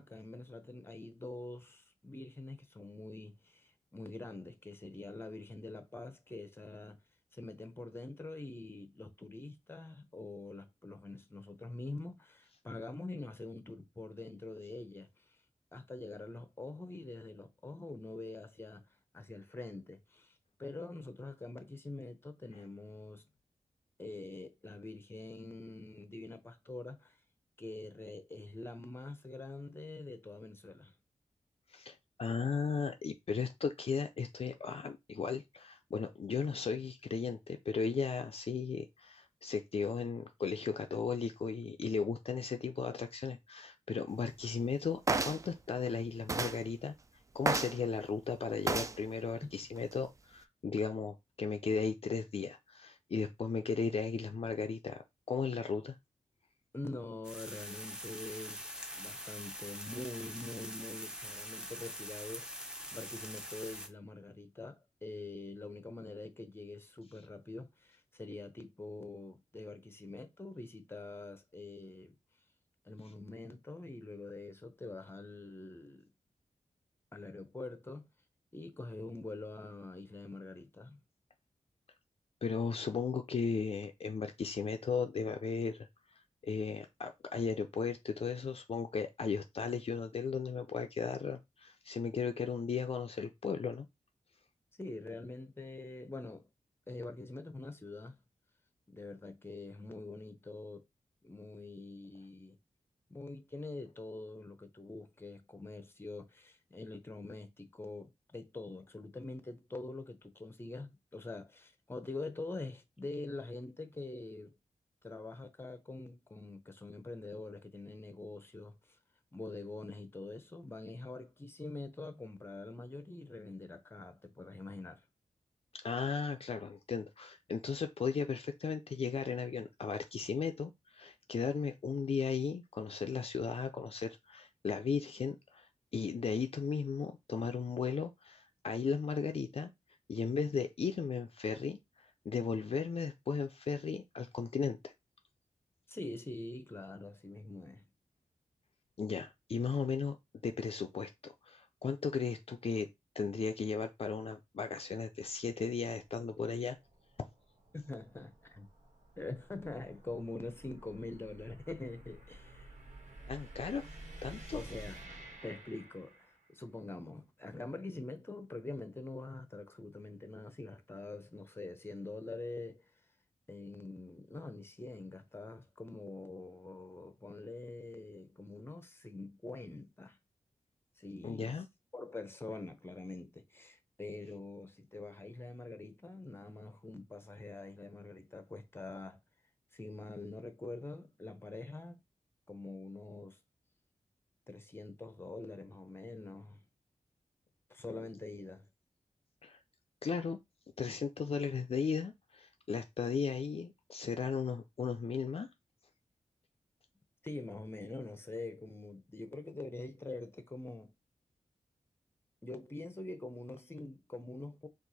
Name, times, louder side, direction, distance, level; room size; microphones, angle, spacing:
voice 1, 0.0-7.0 7.3-15.2 15.7-18.9 19.1-20.3 20.6-23.2 24.0-27.2 27.6-30.9 49.4-49.5 56.7-72.2 72.8-76.1 77.1-78.1 78.5-81.0 94.8-96.5 96.9-98.2 98.9-100.8 101.2-102.6 103.1-114.6 115.0-119.0 119.3-125.0 145.9-147.8 157.7-158.7 159.2-162.7 164.5-165.0 165.4-172.8 173.5-180.2 181.0-181.6 181.9-189.2 189.7-192.0 192.5-193.4 194.5-196.6 197.7-198.6 207.2-210.9 212.4-214.7, left 2 dB, 20° left, 0.7 m, -45 dB
voice 2, 31.7-46.9 47.3-56.0 82.4-85.9 86.4-93.9 125.8-139.7 140.1-144.9 149.0-150.2 150.4-152.9 153.2-156.8 163.3-163.9 164.2-164.6 181.2-181.7 199.4-199.6 200.0-200.4 200.8-205.5, left 5 dB, 50° left, 0.4 m, -36 dB
sound 1, 45.1-45.5 46.3-46.6 47.5-47.8 48.7-49.0 49.8-49.9, right 3 dB, 25° right, 0.4 m, -31 dB
sound 2, 57.2-63.9, equal, 5° right, 0.9 m, -44 dB
sound 3, 155.2-166.5, right 1 dB, 70° right, 1.4 m, -52 dB
4.5 x 2.5 x 4.0 m
wide cardioid pair, 125°, 13 cm